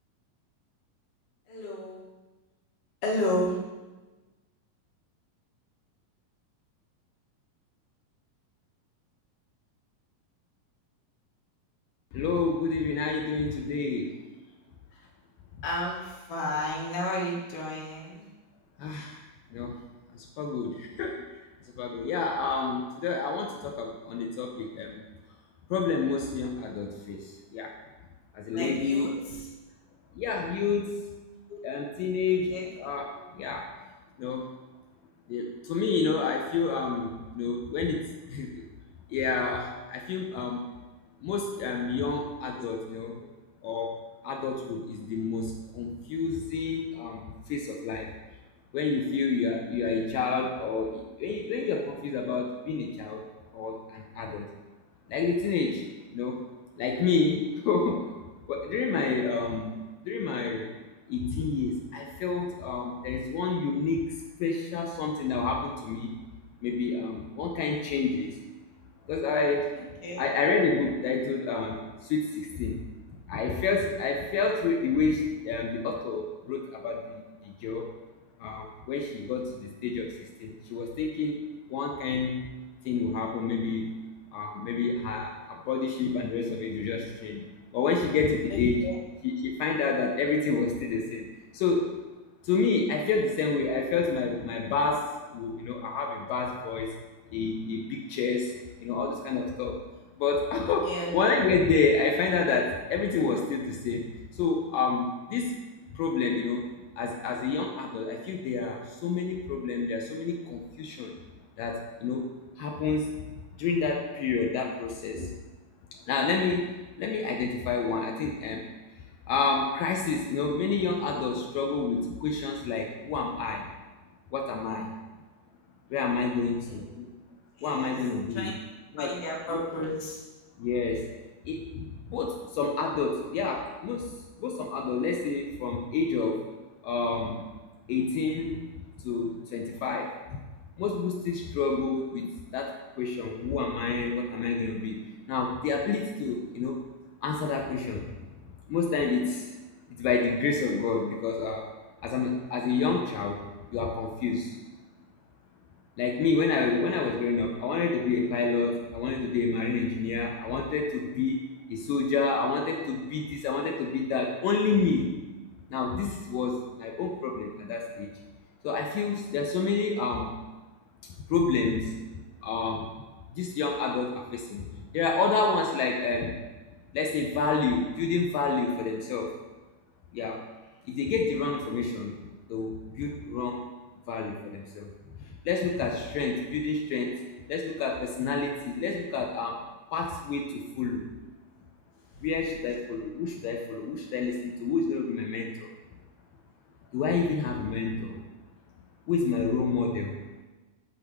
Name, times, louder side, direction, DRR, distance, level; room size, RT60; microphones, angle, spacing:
voice 1, 1.5-2.1 3.0-3.6 14.9-15.1 15.6-18.3 28.5-29.5 31.5-31.6 32.5-32.7 70.0-70.2 88.5-89.0 100.8-101.1 115.1-115.2 126.7-127.1 127.6-127.9 128.3-128.6 129.0-130.2, left 1 dB, 50° left, -2 dB, 2.2 m, -33 dB
voice 2, 12.1-14.2 18.8-19.2 19.5-19.8 20.1-21.3 21.8-25.0 25.7-27.8 28.3-29.2 30.1-31.1 31.6-33.7 34.2-34.5 35.3-38.6 39.1-40.7 41.2-43.2 43.6-44.0 44.2-48.1 48.7-53.3 53.5-54.5 55.1-55.9 56.1-56.4 56.8-58.1 58.5-60.7 61.1-66.2 66.6-68.4 69.1-69.8 70.2-72.9 73.3-77.9 78.4-82.5 82.9-84.0 84.3-87.5 87.7-88.8 89.2-91.3 91.5-92.0 92.4-97.0 97.3-99.8 100.2-105.6 105.9-106.7 107.0-111.2 111.6-112.3 112.6-115.3 116.1-118.7 119.3-123.7 124.3-125.0 125.9-126.9 127.6-128.6 128.9-129.2 130.6-131.1 131.5-136.5 136.8-137.5 137.9-138.6 139.0-140.2 140.8-146.8 147.2-148.1 148.5-149.5 149.9-151.7 152.0-154.6 156.0-165.2 165.7-168.1 168.6-170.4 171.3-172.0 172.4-172.9 173.3-176.5 176.9-179.4 180.1-180.5 180.9-182.2 182.5-183.7 184.1-184.9 185.2-189.6 189.9-191.1 192.2-195.7 196.9-198.2 199.1-200.2, left 4 dB, 80° left, 2 dB, 2.3 m, -29 dB
8.4 x 4.1 x 7.1 m, 1.2 s
omnidirectional pair, 4.0 m